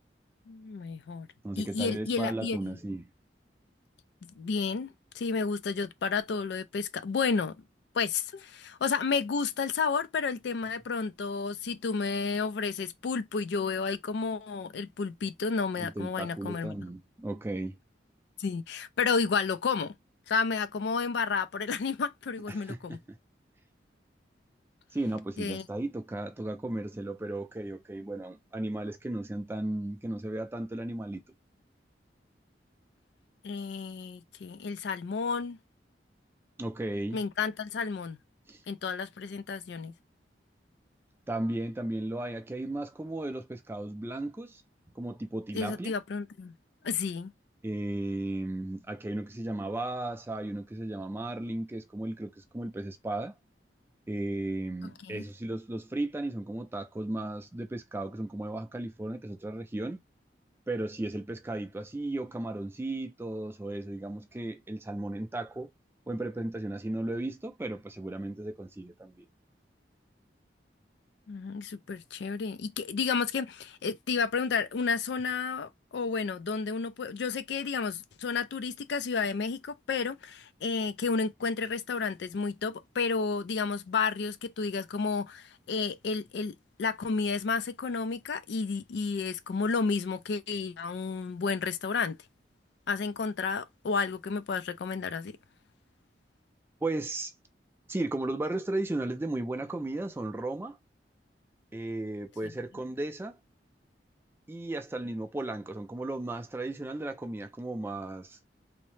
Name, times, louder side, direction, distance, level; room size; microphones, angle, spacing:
voice 1, 0.5-1.3 1.6-2.8 4.2-7.6 7.9-16.7 18.4-19.9 20.3-23.0 25.4-25.7 33.4-35.6 37.1-38.2 38.7-39.9 45.5-46.5 46.8-47.3 55.0-55.2 71.3-86.5 86.8-92.2 92.9-95.4, left 5 dB, 70° left, 0.4 m, -31 dB
voice 2, 1.4-3.1 15.8-17.8 22.5-22.8 24.9-31.2 36.6-37.2 38.5-38.6 41.3-44.6 45.0-45.9 47.6-53.3 54.1-60.0 60.7-65.7 66.1-69.3 96.8-97.3 97.9-100.8 101.7-103.4 104.5-108.4, right 2 dB, 15° right, 0.3 m, -35 dB
2.7 x 2.0 x 3.1 m
head